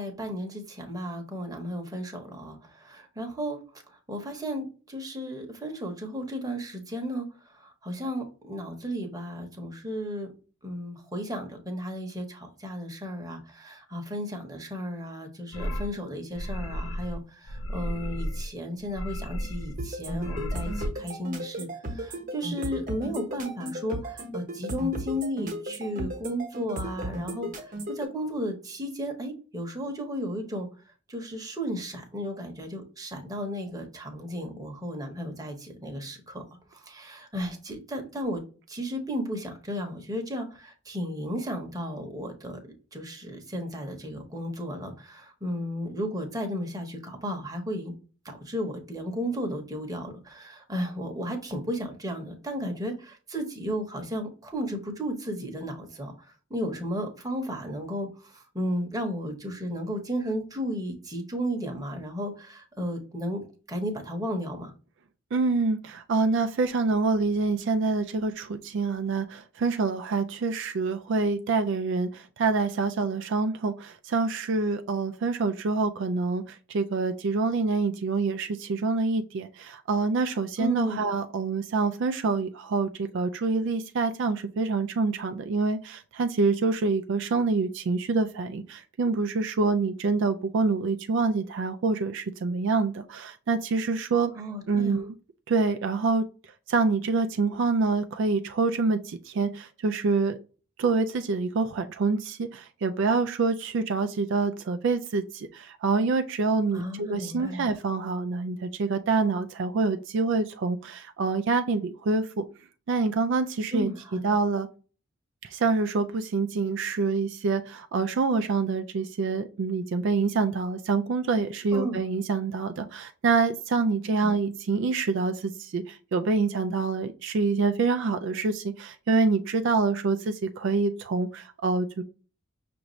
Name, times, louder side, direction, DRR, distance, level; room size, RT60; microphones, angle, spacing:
voice 1, 0.0-3.6 4.1-7.3 7.6-10.3 10.6-27.5 27.9-30.7 31.1-36.4 36.7-38.4 38.7-42.6 42.9-47.9 48.2-56.1 56.5-63.4 63.7-64.7 80.6-81.0 94.3-95.0 106.7-107.7 113.7-114.2 121.7-122.0 124.2-124.3, equal, 20° right, 3 dB, 1.0 m, -34 dB
sound 1, 15.5-15.9 16.3-17.2 17.4-18.5 18.8-19.8 20.1-20.9, equal, 85° left, 0.5 m, -33 dB
sound 2, 19.8-28.0, right 1 dB, 45° right, 1.0 m, -35 dB
voice 2, 65.3-94.3 94.7-95.1 95.5-96.3 96.7-100.4 100.8-112.4 112.9-113.9 114.2-114.7 115.4-132.0, right 4 dB, 65° right, 7 dB, 0.4 m, -26 dB
5.9 x 2.6 x 3.1 m, 0.35 s
head